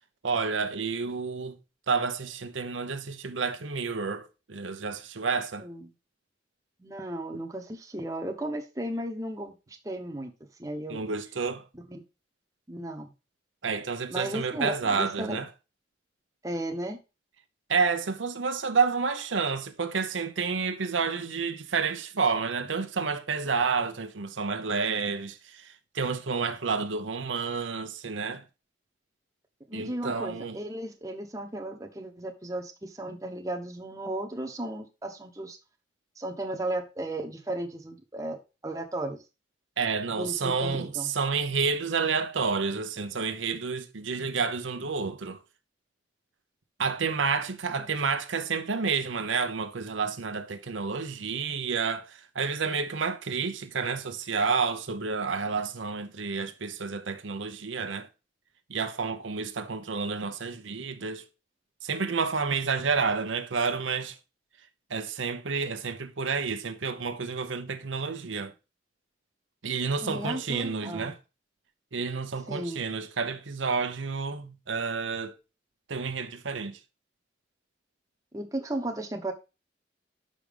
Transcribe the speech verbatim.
Olha, eu tava assistindo, terminando de assistir Black Mirror. Já, já assistiu essa? Hum, Não, nunca assisti. Ó. Eu comecei, mas não gostei muito, assim. Aí Não eu gostou? dormi. Não. É, então os episódios Mas estão meio assim, ela diz que pesados, ela né? é, né? É, se eu fosse você, eu dava uma chance, porque assim, tem episódios de diferentes formas, né? Tem uns que são mais pesados, tem uns que são mais leves, tem uns que vão mais pro lado do romance, né? Me diga uma coisa, Então, eles, eles são aquelas, aqueles episódios que são interligados um no outro ou são assuntos, são temas alea- é, diferentes, é, aleatórios? é, não, Ou eles se são, interligam? são enredos aleatórios, assim, são enredos desligados um do outro. A temática, a temática é sempre a mesma, né? Alguma coisa relacionada à tecnologia. Às vezes é meio que uma crítica, né, social sobre a a relação entre as pessoas e a tecnologia, né? E a forma como isso está controlando as nossas vidas. Sempre de uma forma meio exagerada, né? Claro, mas é sempre, é sempre por aí, é sempre alguma coisa envolvendo tecnologia. E eles não são Sim, aqui. contínuos, Ah, né? Eles não são sim. contínuos. Cada episódio eh, tem um enredo diferente. E tem que são quantas temporadas?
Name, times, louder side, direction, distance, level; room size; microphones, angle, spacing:
voice 1, 0.2-1.6 1.9-5.7 10.9-11.6 13.6-15.5 17.7-28.4 29.7-30.6 39.8-45.4 46.8-58.1 58.7-61.3 61.8-64.2 64.9-68.5 69.6-71.2 71.9-75.4 75.9-76.8, right 5 dB, 90° right, 0.8 m, -30 dB
voice 2, 6.8-10.3 10.6-11.0 11.7-12.0 12.7-13.1 14.1-15.4 16.4-17.0 29.7-35.6 36.2-38.4 38.6-39.2 40.2-41.1 47.8-47.9 59.8-59.9 70.0-71.1 72.5-72.8 78.3-79.3, right 1 dB, 20° right, 0.9 m, -35 dB
6.2 x 5.1 x 5.1 m
head